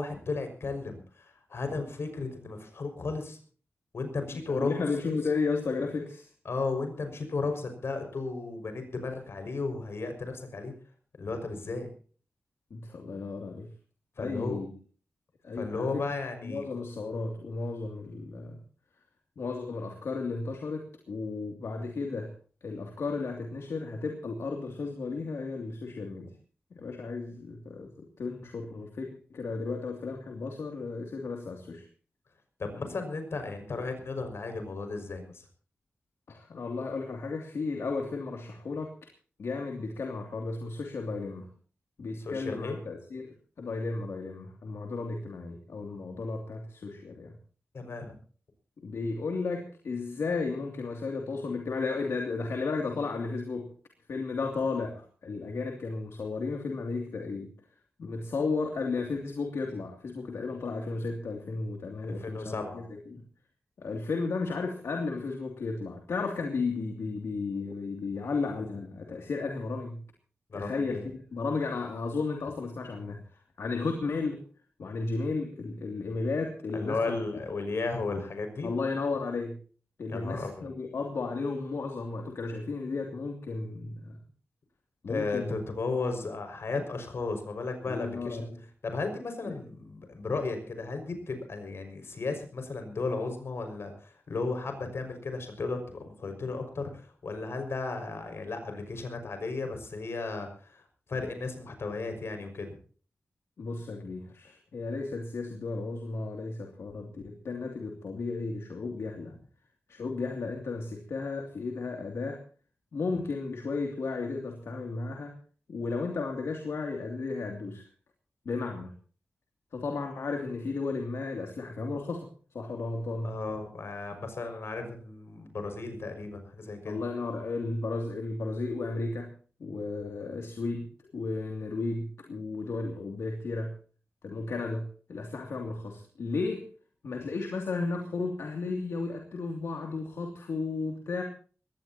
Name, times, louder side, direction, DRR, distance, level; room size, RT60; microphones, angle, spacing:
voice 1, 0.0-3.4 3.9-4.8 6.4-10.7 11.2-11.9 14.2-14.6 15.5-16.7 32.6-35.4 42.2-42.8 47.7-48.2 62.2-62.8 70.5-71.0 76.7-78.7 80.1-80.7 85.1-88.5 88.8-102.8 123.2-127.0, left 3 dB, 70° left, 7 dB, 5.8 m, -34 dB
voice 2, 4.3-6.3 12.7-13.7 14.2-14.7 15.4-16.0 16.4-18.6 19.4-22.3 22.6-26.3 26.7-31.9 32.7-32.9 36.3-39.1 39.4-41.5 42.0-47.3 48.8-53.7 54.1-57.5 58.0-63.2 63.8-70.0 70.5-73.2 73.6-74.4 74.8-77.2 78.6-79.6 80.0-84.2 85.0-85.6 87.9-88.6 89.5-89.6 103.6-109.3 109.9-112.4 112.9-115.3 115.7-117.8 118.4-118.9 119.7-123.3 126.8-129.3 129.6-130.9 131.1-133.7 134.2-136.6 137.0-141.2, left 3 dB, 85° left, 2 dB, 2.7 m, -34 dB
22.0 x 18.0 x 2.9 m, 0.41 s
wide cardioid pair, 80°, 4 cm